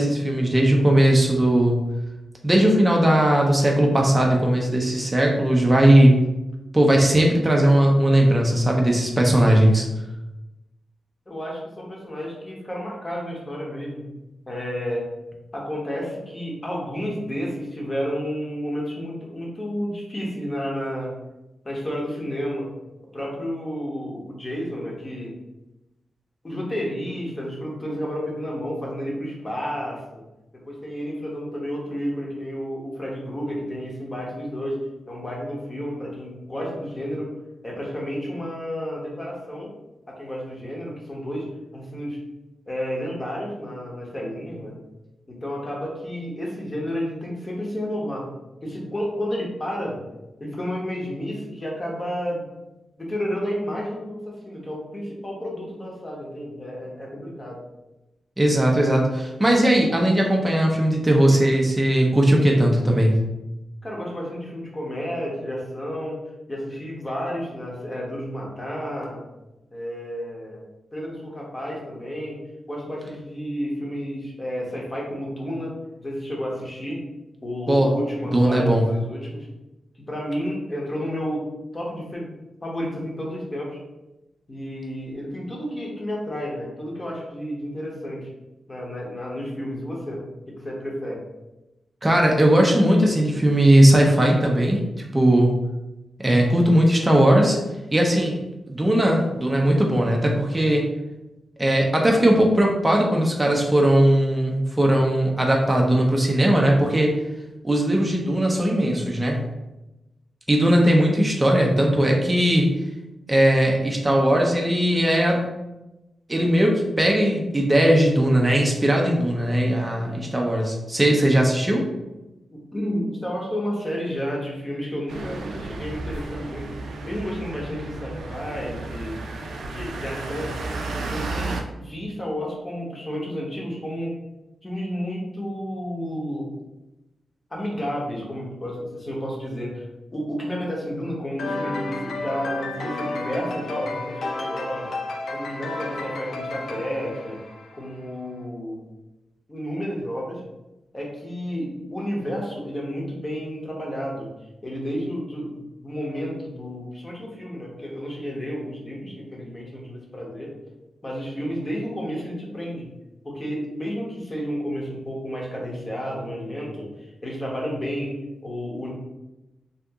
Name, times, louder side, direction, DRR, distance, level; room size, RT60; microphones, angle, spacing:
voice 1, 0.0-1.8 2.4-6.2 6.7-9.9 58.4-63.1 77.7-77.9 78.3-78.8 92.0-95.5 96.2-97.6 97.9-98.4 98.7-100.9 101.6-107.2 107.6-109.4 110.5-112.7 113.3-115.4 116.3-121.8, right 1 dB, 10° right, -1 dB, 0.4 m, -18 dB
voice 2, 11.3-14.1 14.5-15.1 15.5-21.1 21.6-22.7 23.1-25.3 26.4-30.2 30.6-37.3 37.6-39.7 40.1-42.2 42.7-44.8 45.3-48.3 48.6-50.0 50.4-52.4 53.0-57.6 63.8-66.2 66.5-69.2 69.7-70.6 70.9-72.4 72.7-77.0 77.4-79.5 79.9-81.4 81.7-82.3 82.6-83.8 84.5-88.3 88.7-91.2 122.5-129.2 129.7-130.6 130.9-134.2 134.6-136.5 137.5-139.8 140.1-144.9 145.3-147.4 147.7-148.8 149.5-150.4 150.9-154.3 154.6-160.5 161.0-162.9 163.2-166.9 167.2-168.9, equal, 20° left, -3 dB, 0.8 m, -31 dB
sound 1, 125.1-131.6, right 3 dB, 85° right, 0.4 m, -33 dB
sound 2, 141.4-148.0, left 2 dB, 65° left, 0.4 m, -32 dB
2.7 x 2.5 x 3.5 m, 0.99 s
wide cardioid pair, 155°, 0 cm